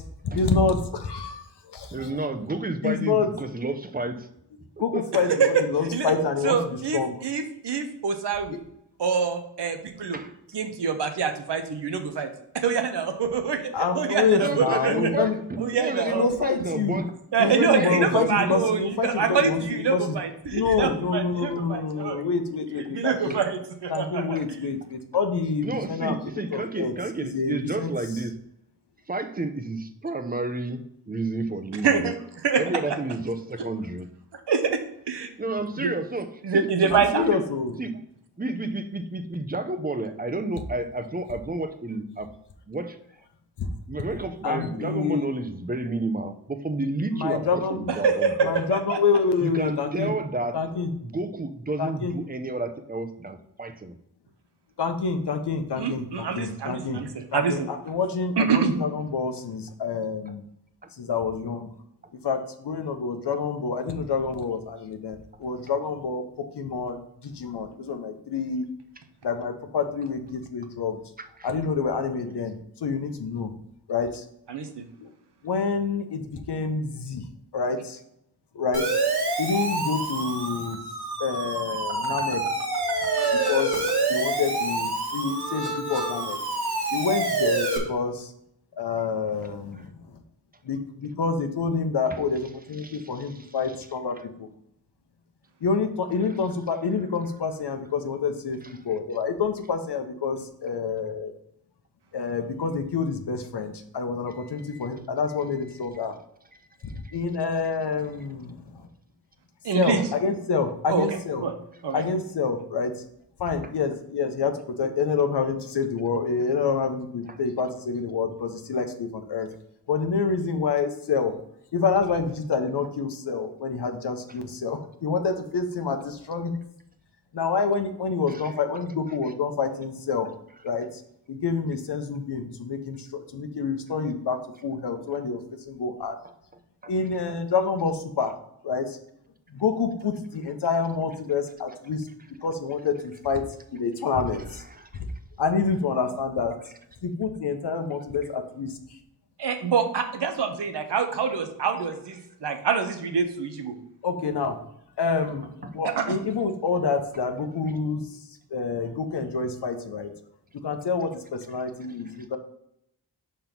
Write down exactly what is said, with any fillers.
He's not. He's not. Goku is fighting not. because he loves to fight. Goku fights because he loves to fight and he so wants to be strong. if if if Osaru or uh, Piccolo came to your backyard to fight you, you no go fight. Oh yeah, no. Oh yeah, no. Oh yeah, no. You no fight you. No, you no go fight. According to you, you no go fight. No, no, no, no. Wait, wait, wait. You no go fight. No, wait, wait, wait. All the no, see, see, Kanki, Kanki is just like this. Fighting is his primary reason for living. Every other thing is just secondary. No, I'm serious. No, it's a fighter. See, with with with with with, with Dragon Ball, I don't know. I I've not I've not watched in I've watched. When it comes to um, Dragon Ball knowledge is very minimal, but from the little I've watched from Dragon Ball, you can tell that Goku doesn't do any other thing else than fighting. Kankin, Kankin, Kankin. I'm listening. I'm listening. I've been watching, I've been watching Dragon Ball since um since I was young. In fact, growing up, it was Dragon Ball. I didn't know Dragon Ball was anime then. It was Dragon Ball, Pokemon, Digimon. Those were my three, like my proper three-way gateway drugs. I didn't know they were anime then, so you need to know, right? I'm listening. When it became Z, right, right, he didn't go to uh, Namek because he wanted to free save people of Namek. He went there because um, because they told him that oh, there's an opportunity for him to fight stronger people. He only th- he didn't turn super. He didn't become Super Saiyan because he wanted to save people. He turned Super Saiyan because uh, uh, because they killed his best friend, and it was an opportunity for him, and that's what made him stronger. In um, Cell, against Cell, against oh, okay. Cell, okay. against Cell, right? Fine, yes, yes, he had to protect. He ended up having to save the world. He ended up having to play a part in saving the world because he still likes to live on Earth. But the main reason why Cell, in fact, that's why Vegeta did not kill Cell when he had the chance to kill Cell. He wanted to face him at his strongest. Now, why when he, when he was done fight, when Goku was done fighting Cell, right? He gave him a senzu beam to make him str- to make him restore him back to full health. So when he was facing Gohan, in uh, Dragon Ball Super, right? Goku put the entire multiverse at risk because he wanted to fight in a tournament. I need you to understand that he put the entire multiverse at risk. Eh, but uh, that's what I'm saying. Like, how, how does how does this like how does this relate to Ichigo? Okay, now, um, well, even with all that that Goku's uh, Goku enjoys fighting, right? You can tell what his personality is. You can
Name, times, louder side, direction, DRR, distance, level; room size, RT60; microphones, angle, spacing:
voice 1, 0.2-2.1 2.8-3.3 4.8-7.1 13.7-15.4 16.0-17.0 17.4-20.1 20.5-23.4 23.9-26.2 26.5-26.9 27.2-27.9 36.9-37.7 43.6-43.7 44.4-45.3 47.1-47.9 48.4-50.1 50.5-50.9 51.8-52.1 54.8-57.0 57.3-60.4 61.0-61.7 62.1-68.7 69.2-71.0 71.4-73.5 73.9-74.2 75.0-75.1 75.4-77.2 77.5-78.0 78.5-78.8 79.4-80.8 81.2-82.4 83.5-86.4 86.9-88.3 88.8-90.2 90.6-94.5 95.6-98.6 98.8-101.3 102.1-106.1 106.9-108.9 109.7-111.4 111.9-112.9 113.4-119.5 119.9-121.3 121.7-126.5 127.3-130.3 130.6-131.0 131.3-136.1 136.9-138.4 138.6-139.0 139.5-142.1 142.4-143.4 143.7-144.6 144.9-145.1 145.4-146.5 147.0-148.7 154.0-154.6 155.0-158.2 158.5-160.1 160.6-162.4, left 5 dB, 75° left, 7 dB, 1.0 m, -27 dB
voice 2, 1.9-4.3 4.8-5.1 10.1-10.3 14.4-17.1 17.5-18.8 24.3-24.5 25.6-28.4 29.1-32.1 32.6-34.1 35.4-37.4 37.8-38.0 38.4-42.3 42.7-43.0 43.9-48.6 49.4-50.6 51.0-53.9 60.8-60.9 62.0-62.1 71.2-71.5 92.1-92.2 92.8-93.8 98.6-98.7 104.4-104.9 106.9-107.2 113.6-113.7 128.3-128.4 136.8-136.9 144.7-145.0 155.6-155.8 162.2-162.3, right 2 dB, 20° right, 9 dB, 0.7 m, -31 dB
voice 3, 5.1-5.6 5.9-6.1 6.4-8.6 9.0-10.2 10.5-12.3 12.5-15.1 15.6-16.2 17.3-22.2 22.9-24.4 31.8-32.1 32.4-33.0 34.5-34.8 35.1-35.3 35.8-35.9 36.4-37.2 48.0-49.0 55.8-57.7 58.4-58.7 74.5-74.8 109.6-110.0 110.9-111.1 111.4-111.5 111.8-112.0 149.4-153.8 155.8-156.2, right 6 dB, 80° right, 7 dB, 1.0 m, -25 dB
Siren, 78.7-87.8, right 2 dB, 65° right, 1.8 m, -27 dB
5.3 x 4.3 x 5.8 m, 0.76 s
wide cardioid pair, 75°, 40 cm